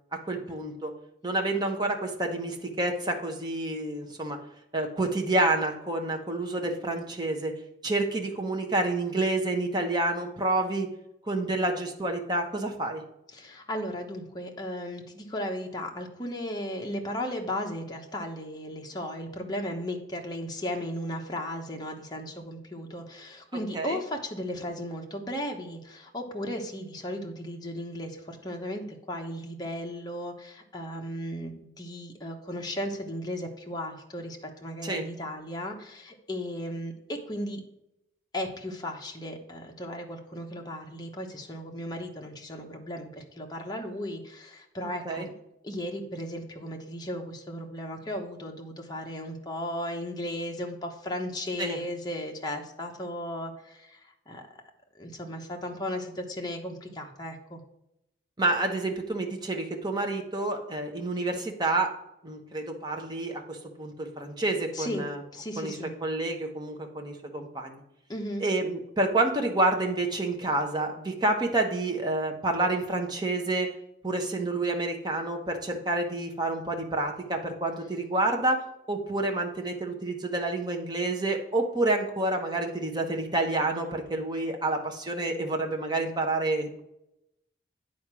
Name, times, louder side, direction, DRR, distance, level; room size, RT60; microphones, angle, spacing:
voice 1, 0.1-0.9 1.2-4.4 4.7-7.5 7.8-10.9 11.2-13.0 23.7-24.0 34.8-35.0 45.0-45.3 51.6-51.8 58.4-61.9 62.2-65.2 65.6-65.8 66.0-67.8 68.4-73.7 74.0-86.8, right 2 dB, 20° right, 2 dB, 1.1 m, -28 dB
voice 2, 13.3-37.6 38.3-45.3 45.6-54.4 54.9-57.6 64.7-65.9 68.1-68.5, equal, 20° left, 1 dB, 1.1 m, -36 dB
9.4 x 4.4 x 6.1 m, 0.82 s
head